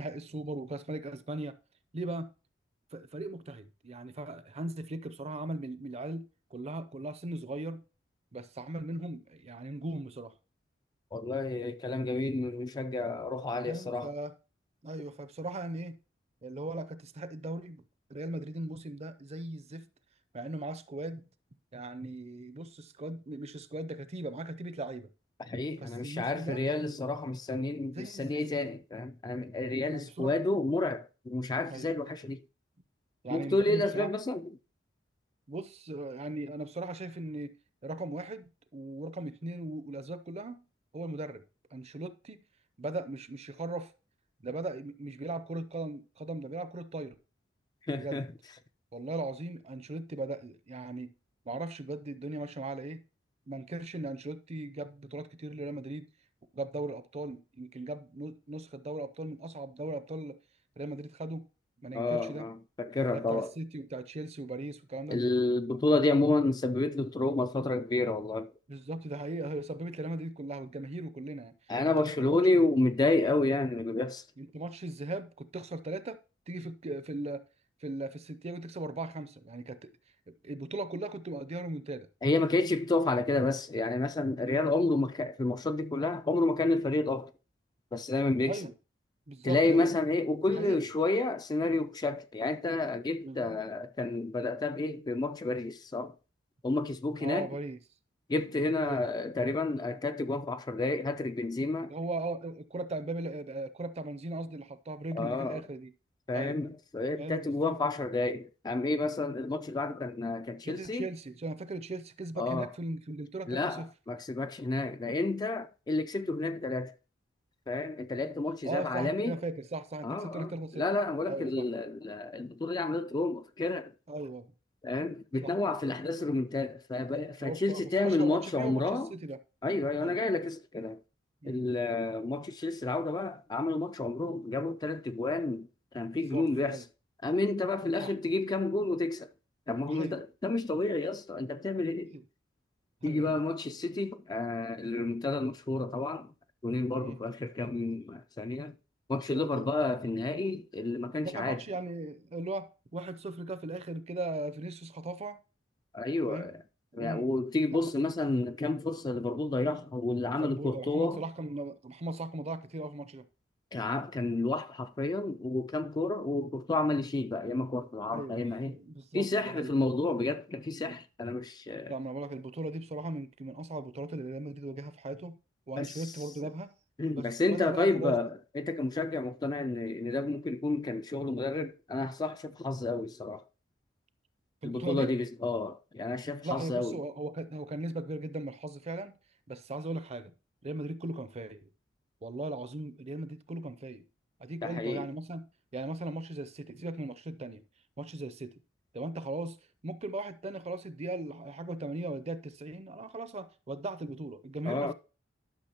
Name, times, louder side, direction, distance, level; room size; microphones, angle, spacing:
voice 1, 0.0-1.5 1.9-2.3 2.9-7.8 8.3-10.3 13.6-14.3 14.8-16.0 16.4-17.8 18.1-19.9 20.3-21.3 21.7-25.1 25.8-26.6 27.9-28.4 29.9-30.4 31.7-31.9 33.2-34.1 35.5-37.5 37.8-40.6 40.9-41.4 41.7-42.4 42.8-43.9 44.4-47.2 48.0-48.2 48.9-51.1 51.5-53.0 53.5-56.1 56.5-60.4 60.8-61.5 61.8-62.5 63.1-65.2 68.7-71.5 72.0-72.4 74.4-76.2 76.5-77.4 77.8-79.9 80.3-82.1 82.5-82.7 84.5-84.7 88.4-88.7 89.3-89.9 90.5-90.9 93.2-93.6 97.2-97.8 98.8-99.1 101.9-105.9 106.3-106.6 107.2-107.8 110.6-113.9 118.6-120.9 121.3-121.7 124.1-124.5 125.4-125.5 127.4-129.4 130.0-130.2 131.4-131.7 136.3-136.8 138.0-138.1 139.9-140.2 142.1-142.2 143.0-143.4 147.0-147.2 149.3-149.7 151.2-155.4 156.3-156.5 156.9-157.3 157.7-157.9 160.3-163.2 168.1-169.8 170.8-171.0 171.9-175.4 175.7-176.7 177.2-178.2 184.6-185.1 186.4-189.2 189.5-190.3 190.6-191.7 192.2-194.0 194.4-195.4 195.7-197.6 198.0-198.5 198.9-199.6 199.8-204.9, right 2 dB, 35° right, 0.5 m, -38 dB
voice 2, 11.1-14.1 25.5-32.4 33.3-34.5 47.9-48.3 61.9-63.5 65.1-68.5 71.7-74.2 82.2-87.3 87.9-88.6 89.4-96.1 96.6-97.5 98.3-101.9 105.2-105.6 106.3-111.1 112.4-112.7 113.5-116.9 117.7-119.4 120.0-123.9 124.8-129.1 129.6-131.0 131.4-135.7 135.9-136.8 137.2-139.3 139.7-142.2 143.0-146.3 146.6-148.7 149.1-151.6 155.9-156.5 156.9-161.2 163.7-168.7 169.1-171.9 175.8-176.1 177.0-183.4 184.6-187.0 194.6-195.1 204.7-204.9, left 2 dB, 20° left, 0.3 m, -30 dB
11.5 x 6.1 x 2.9 m
head